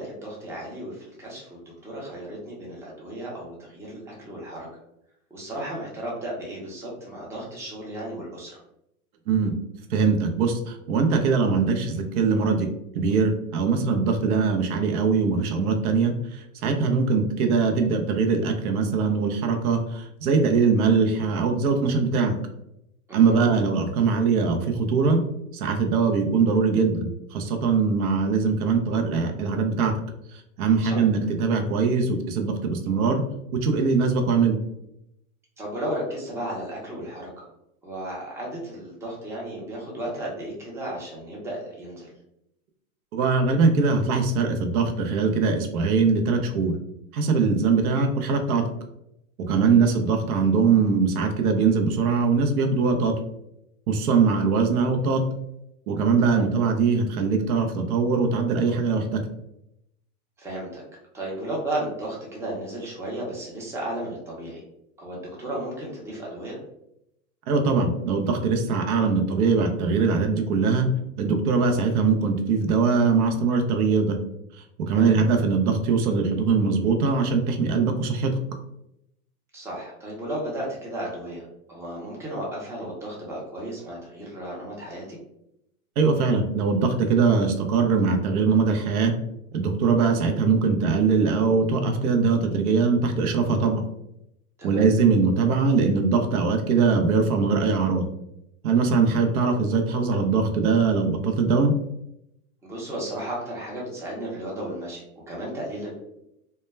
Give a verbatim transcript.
ضغطي عالي وفي الكشف والدكتورة خيرتني بين الأدوية أو تغيير الأكل والحركة، والصراحة محتار أبدأ بإيه بالظبط مع ضغط الشغل يعني والأسرة. إمم، فهمتك. بُص، هو أنت كده لو ما عندكش سِكّل مرضي كبير أو مثلًا الضغط ده مش عالي أوي وما فيش أمراض تانية، ساعتها ممكن كده تبدأ بتغيير الأكل مثلًا والحركة، زي تقليل الملح أو تزوّد النشاط بتاعك. أمّا اهم. بقى لو الأرقام عالية أو في خطورة، ساعات الدوا بيكون ضروري جدًا، خاصةً مع لازم كمان تغيّر الع العادات بتاعتك. أهم حاجة صح. إنك تتابع كويس وتقيس الضغط باستمرار وتشوف إيه اللي يناسبك واعمله. طب ولو ركزت بقى على الأكل والحركة، هو عادة الضغط يعني بياخد وقت قد إيه كده عشان يبدأ ينزل؟ هو غالبًا كده هتلاحظ فرق في الضغط خلال كده أسبوعين لثلاث شهور، حسب الالتزام بتاعك والحالة بتاعتك. وكمان ناس الضغط عندهم ساعات كده بينزل بسرعة وناس بياخدوا وقت أطول، خصوصًا مع الوزن أو التوتر. وكمان بقى تمام. المتابعة دي هتخلّيك تعرف تطوّر وتعدّل أي حاجة لو احتجت. فهمتك. طيب ولو بقى الضغط كده نزل شوية بس لسه أعلى من الطبيعي، هو الدكتورة ممكن تضيف أدوية؟ أيوه طبعًا، لو الضغط لسه أعلى من الطبيعي بعد تغيير العادات دي كلّها، الدكتورة بقى ساعتها ممكن تضيف دوا مع استمرار التغيير ده. وكمان حلو. الهدف إن الضغط يوصل للحدود المضبوطة عشان تحمي قلبك وصحتك. صح. طيب ولو بدأت كده أدوية، هو ممكن أوقفها لو الضغط بقى كويس مع تغيير نمط حياتي؟ أيوه فعلًا، لو الضغط كده استقر مع تغيير نمط الحياة، الدكتورة بقى ساعتها ممكن تقلل أو توقّف كده الدوا تدريجيًا تحت إشرافها طبعًا. تمام. ولازم المتابعة لإن الضغط أوقات كده بيرفع من غير أي أعراض. هل مثلًا حابب تعرف إزاي تحافظ على الضغط ده لو بطّلت الدوا؟ بص، هو الصراحة أكتر حاجة بتساعدني الرياضة والمشي وكمان تقليل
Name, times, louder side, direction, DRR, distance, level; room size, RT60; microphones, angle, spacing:
voice 1, 0.0-4.7 5.3-8.6 23.1-23.3 30.8-31.0 35.6-37.4 37.8-42.1 49.5-49.7 56.2-56.5 60.4-60.8 61.1-64.6 65.0-66.6 74.9-75.1 79.5-81.4 81.7-85.2 94.6-94.9 99.4-99.5 102.6-105.9, right 1 dB, 5° right, -4 dB, 0.4 m, -34 dB
voice 2, 9.9-12.7 12.9-22.4 23.1-25.2 25.5-29.9 30.6-33.2 33.6-34.6 43.1-46.7 47.1-48.6 49.5-53.1 53.9-55.2 55.9-59.2 67.5-70.9 71.2-74.2 74.9-78.4 86.0-89.1 89.5-93.8 94.6-98.1 98.6-101.7, right 4 dB, 75° right, 5 dB, 0.7 m, -22 dB
2.1 x 2.1 x 3.1 m, 0.81 s
supercardioid pair, 130°, 44 cm